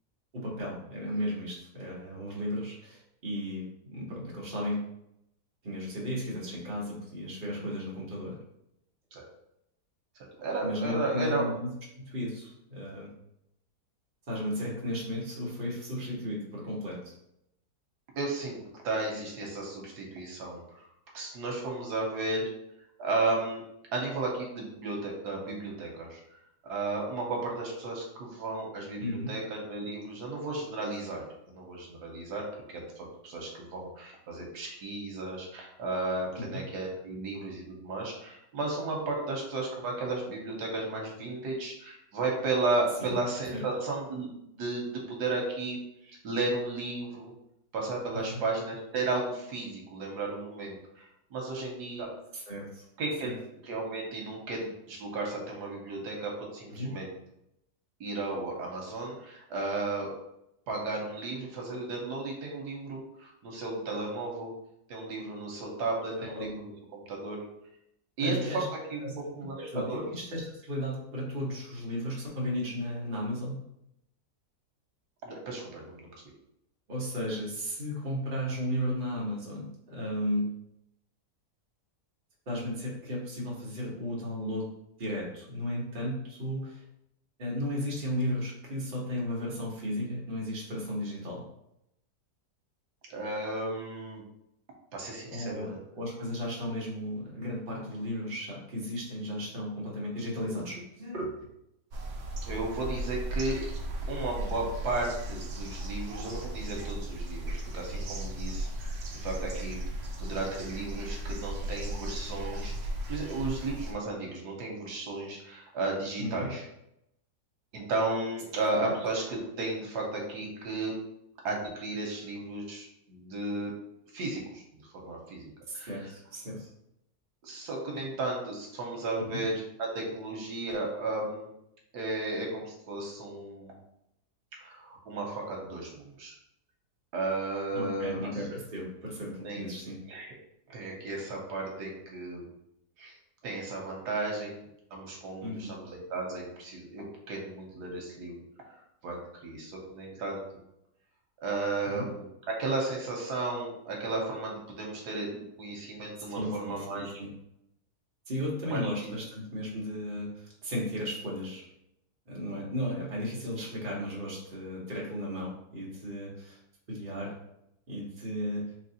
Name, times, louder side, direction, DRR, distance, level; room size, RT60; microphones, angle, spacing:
voice 1, 0.3-4.8 5.6-8.4 10.6-11.7 11.9-13.1 14.3-17.1 29.0-29.3 36.4-36.5 43.0-43.1 48.3-48.4 52.3-52.8 53.2-53.3 56.7-56.9 66.2-66.5 68.2-68.7 69.0-69.1 69.4-69.8 70.1-73.6 76.9-80.5 82.5-84.7 85.0-86.8 87.4-91.4 95.3-95.7 95.9-101.3 116.2-116.5 118.8-118.9 125.7-126.7 129.2-129.4 137.7-140.0 145.4-145.7 151.8-152.0 156.3-157.3 158.3-161.6 162.3-166.6 166.9-167.4 167.9-168.7, equal, 35° right, -4 dB, 1.2 m, -34 dB
voice 2, 10.4-11.4 18.2-18.6 18.8-20.9 21.1-22.5 23.0-23.6 23.9-26.4 26.6-31.2 31.5-45.8 46.0-47.3 47.7-52.1 53.0-53.4 53.6-57.1 58.0-60.1 60.7-64.5 64.9-67.4 68.2-70.0 75.2-76.1 93.1-94.2 94.9-95.8 102.5-103.6 104.1-109.8 110.2-116.6 117.7-120.9 121.4-123.7 124.1-124.6 124.9-125.9 127.4-131.5 131.9-133.8 134.6-136.3 137.1-138.2 139.4-139.7 140.1-140.3 140.7-142.5 143.0-143.2 143.4-144.6 144.9-148.3 148.7-150.4 151.4-157.1 158.6-159.1, right 2 dB, 85° right, 0 dB, 1.5 m, -34 dB
sound 1, 101.9-113.9, right 1 dB, 60° right, 0.7 m, -36 dB
4.6 x 3.1 x 2.8 m, 0.80 s
omnidirectional pair, 1.7 m